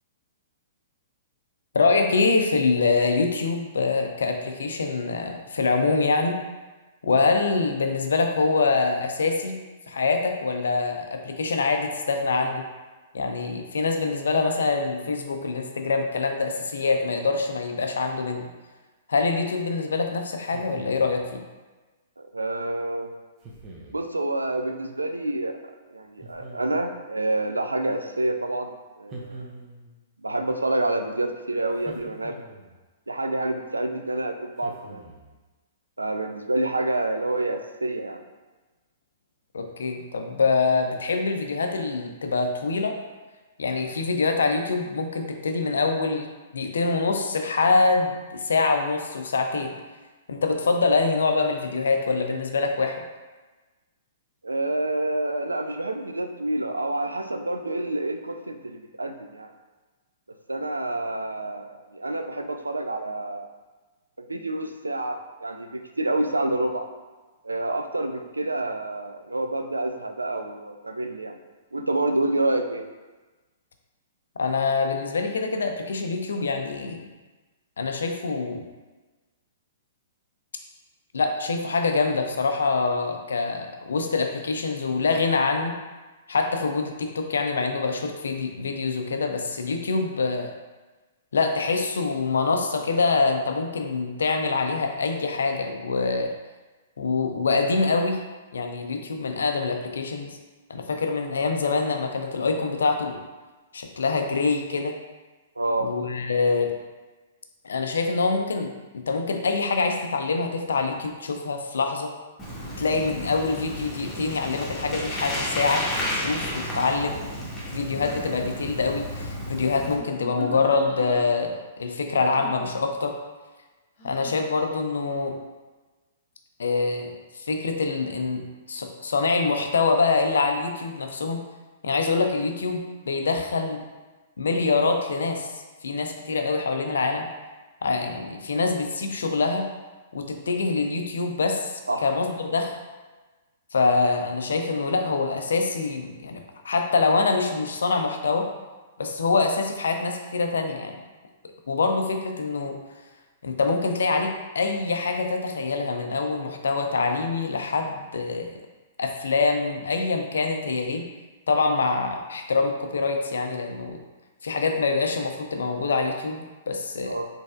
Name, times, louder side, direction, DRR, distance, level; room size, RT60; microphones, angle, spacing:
voice 1, 1.7-6.4 7.0-9.6 9.9-12.7 13.1-18.5 19.1-21.4 39.5-43.0 43.6-46.3 46.5-49.7 50.3-53.0 74.4-77.1 77.8-78.7 81.1-85.8 86.3-90.5 91.3-96.3 97.0-98.2 98.5-100.3 100.7-103.2 103.7-104.9 105.8-106.7 107.6-112.1 112.8-117.3 117.7-123.2 124.0-125.4 126.6-131.5 131.8-133.8 134.4-135.5 135.8-137.3 137.8-139.7 140.1-141.7 142.0-142.7 143.7-148.5 149.0-151.0 151.7-152.8 153.4-158.6 159.0-161.1 161.5-164.0 164.4-167.2, left 4 dB, 65° left, 5 dB, 0.4 m, -25 dB
sound 1, 20.4-21.3 23.4-24.0 26.2-27.0 29.1-30.0 31.8-32.8 34.6-35.4, right 2 dB, 30° right, 0.7 m, -43 dB
voice 2, 22.2-23.1 23.9-25.5 25.9-29.5 30.2-32.4 33.1-35.0 36.0-38.2 54.4-59.5 60.5-63.5 64.2-66.9 67.4-71.4 71.7-72.9 105.6-105.9 141.9-142.1 167.0-167.3, right 2 dB, 80° right, 6 dB, 0.3 m, -28 dB
Bicycle, 112.4-119.9, equal, 10° left, 1.1 m, -32 dB
sound 2, 116.0-116.8 118.0-118.5 119.9-121.6 122.3-122.8 124.0-124.5, equal, 50° left, 0.8 m, -40 dB
4.2 x 3.3 x 2.4 m, 1.2 s
figure-of-eight pair, 110°, 0 cm